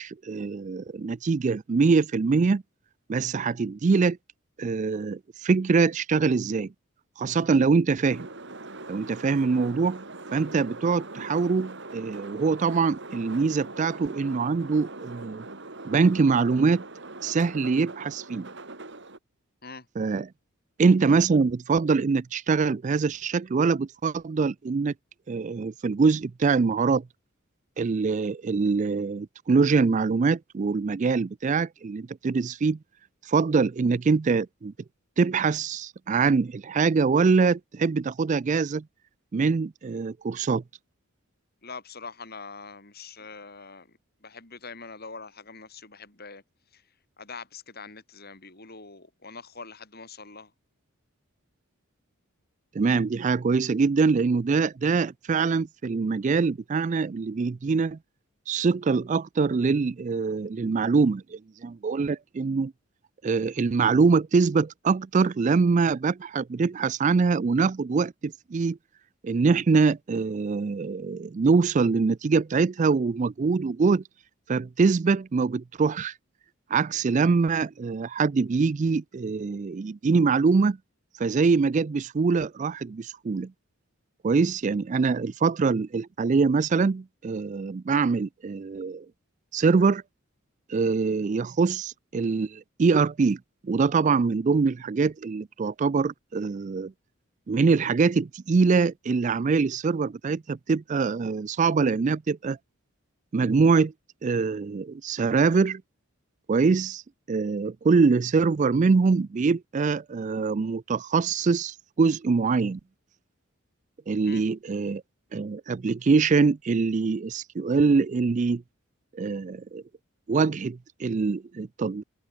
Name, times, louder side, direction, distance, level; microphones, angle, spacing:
voice 1, 0.0-2.6 3.1-4.2 4.6-6.7 7.2-8.3 8.9-10.0 10.3-15.4 15.8-16.8 17.2-18.5 20.0-20.3 20.8-24.9 25.3-27.0 27.8-32.8 33.2-34.7 35.2-38.8 39.3-40.6 52.7-58.0 58.5-62.7 63.2-68.8 69.2-74.0 74.5-76.1 76.7-80.8 81.2-83.5 84.2-89.1 89.5-90.0 90.7-96.9 97.5-102.6 103.3-103.9 104.2-105.8 106.5-107.0 107.3-112.8 114.1-115.0 115.3-118.6 119.1-119.8 120.3-122.0, right 4 dB, 35° right, 0.3 m, -24 dB
sound 1, 8.1-19.2, right 2 dB, 55° right, 3.6 m, -41 dB
voice 2, 41.6-43.9 44.2-46.4 46.7-46.8 47.2-50.5 114.2-114.4, left 4 dB, 45° left, 6.7 m, -43 dB
head